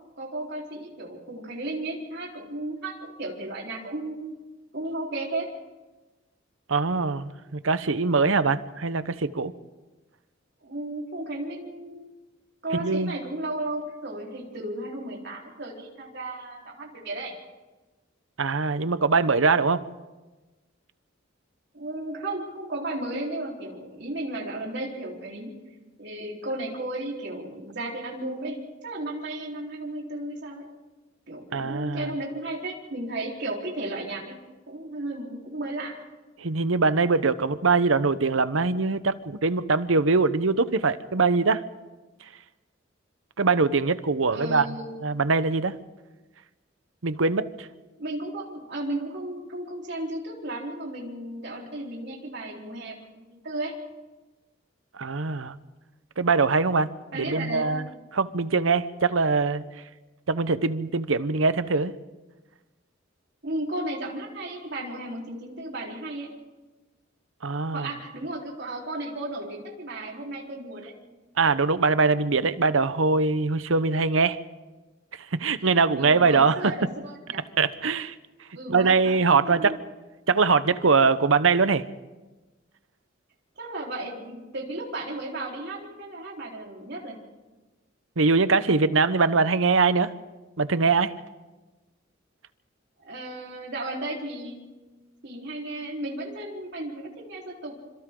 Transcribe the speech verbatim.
có cô ca sĩ kiểu cùng Khánh Linh ấy hát cũng hát cũng kiểu thể loại nhạc cũng cũng ok hết. Ồ, ca sĩ mới hả bạn hay là ca sĩ cũ? Phùng Khánh Linh, cô Hình ca sĩ như này cũng lâu lâu rồi thì từ hai không một tám giờ đi tham gia giọng hát Việt Việt đấy. à nhưng mà có bài mới ra đúng không? Ừ, không không có bài mới nhưng mà kiểu ý mình là dạo gần đây kiểu cái cái cô này cô ấy kiểu ra cái album ấy chắc là năm nay năm hai không hai tư hay sao ấy, kiểu cũng cái album À, đấy cũng hay phết, mình thấy kiểu cái thể loại nhạc ấy cũng hơi cũng mới lạ. hình hình như bài này bữa trước có một bài gì đó nổi tiếng lắm mà hình như chắc cũng trên một trăm triệu view ở trên YouTube thì phải. Cái bài gì đó? Cái bài nổi tiếng nhất của của cái bạn Ừ, à, bạn này là gì đó? Mình quên mất. mình cũng không à, mình cũng không không không xem YouTube lắm nhưng mà mình dạo gần đây thì mình nghe cái bài mùa hè tư ấy. À, cái bài đầu hay không bạn? Bạn Để biết mình bài đấy à, không? không mình chưa nghe, chắc là chắc mình sẽ tìm tìm kiếm mình nghe thêm thử. Ừ, cô này giọng hát hay, cái bài mùa hè một chín chín tư bài đấy hay ấy. Ờ, À, à đúng rồi, cái cô cô này cô nổi tiếng nhất cái bài hôm nay tôi buồn đấy. à đúng đúng bài bài này mình biết đấy, bài đó hồi hồi xưa mình hay nghe, ngày nào cũng nghe Ừ, bài hồi đó. xưa hồi xưa nhạc, ừ Bài bài này hot mà chắc chắc là hot nhất của của bạn này luôn này. chắc là vậy, từ cái lúc bạn ấy mới vào đi hát cái là hát bài này nổi nhất rồi. Ví dụ như ca sĩ Việt Nam thì bạn bạn hay nghe ai nữa? Bạn thường nghe ai? ờ, Dạo gần đây thì thì hay nghe, mình vẫn thích mình vẫn thích nghe Sơn Tùng.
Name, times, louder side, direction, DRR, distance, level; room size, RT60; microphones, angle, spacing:
voice 1, 0.2-4.3 4.7-5.5 10.6-12.1 12.6-17.3 21.7-25.5 26.0-30.7 31.3-34.4 34.7-36.0 44.3-44.9 48.0-53.7 57.1-57.8 63.4-66.3 67.7-70.9 75.9-77.4 78.5-79.8 83.6-87.2 93.0-94.6 95.2-97.7, right 1 dB, 60° right, -2 dB, 4.1 m, -34 dB
voice 2, 6.7-9.5 12.7-13.1 18.4-19.8 31.5-32.1 36.4-41.6 43.4-44.7 45.0-45.8 47.0-47.7 55.0-55.5 56.2-57.8 58.1-59.6 60.3-61.9 67.4-67.9 71.4-74.4 75.3-76.7 77.6-78.1 78.7-79.8 80.3-81.8 88.2-90.1 90.6-91.1, right 4 dB, 85° right, 13 dB, 0.9 m, -22 dB
27.5 x 26.0 x 3.8 m, 1.2 s
head